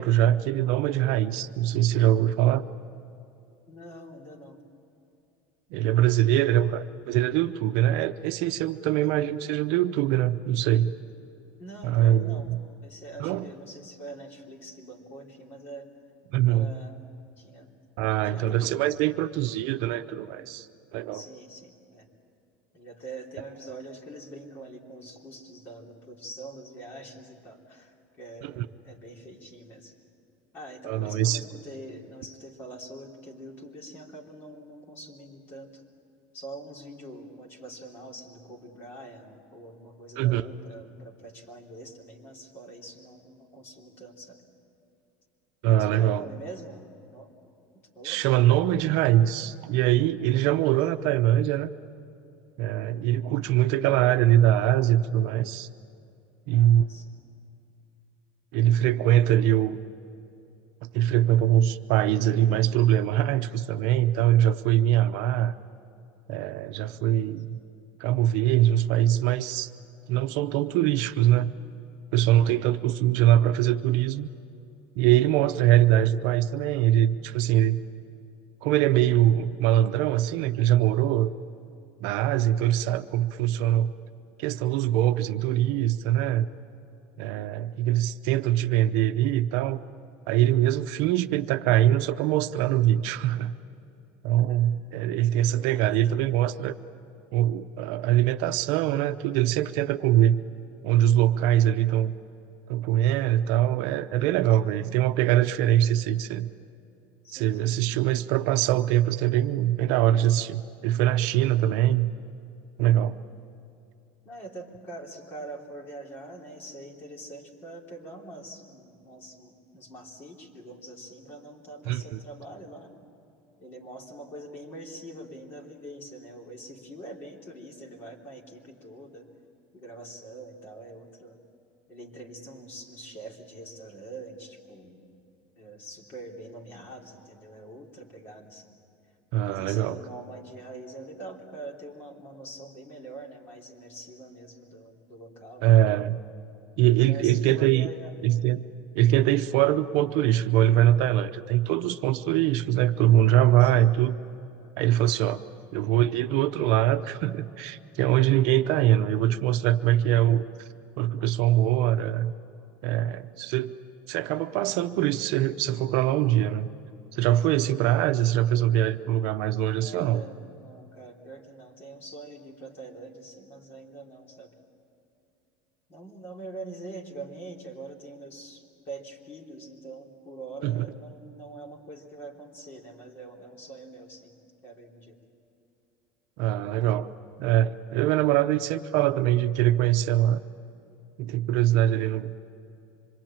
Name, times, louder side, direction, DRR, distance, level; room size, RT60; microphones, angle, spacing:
voice 1, 0.0-2.6 5.7-10.9 11.8-12.6 13.2-13.5 16.3-16.7 18.0-20.7 20.9-21.2 28.4-28.7 30.8-31.4 40.2-40.4 45.6-46.2 48.0-51.7 52.6-55.7 56.5-56.9 58.5-59.8 60.8-65.5 66.3-67.6 68.0-69.7 70.1-71.5 72.1-74.3 75.0-77.8 78.6-81.3 82.0-83.9 84.4-86.5 87.2-89.8 90.3-93.5 94.2-96.7 97.3-100.4 100.8-102.1 102.7-106.5 107.3-112.1 112.8-113.2 121.9-122.0 139.3-140.0 145.6-146.2 146.8-147.9 148.2-148.6 148.9-154.1 154.8-155.4 155.7-160.4 161.0-162.3 162.8-163.7 164.1-166.7 167.1-170.2 180.6-180.8 186.4-187.1 187.4-190.4 191.2-192.4, right 12 dB, 65° right, 9 dB, 0.7 m, -23 dB
voice 2, 3.7-4.6 5.7-6.3 8.9-9.1 11.6-12.5 12.8-15.9 16.5-17.0 17.4-17.7 18.2-18.6 21.1-22.1 22.7-28.5 28.8-29.9 30.5-35.8 36.3-44.4 45.7-47.3 47.9-48.2 50.1-50.7 52.8-53.2 56.5-57.1 94.2-94.6 95.5-95.9 107.2-107.7 114.2-123.0 123.6-129.3 129.7-131.4 131.9-135.0 135.6-138.8 139.4-145.9 147.0-148.1 153.6-153.9 154.6-154.9 162.9-163.3 169.7-174.5 175.9-184.3 184.6-185.2, right 2 dB, 35° left, 1 dB, 3.4 m, -44 dB
26.0 x 23.0 x 8.9 m, 2.7 s
cardioid pair, 155°, 7 cm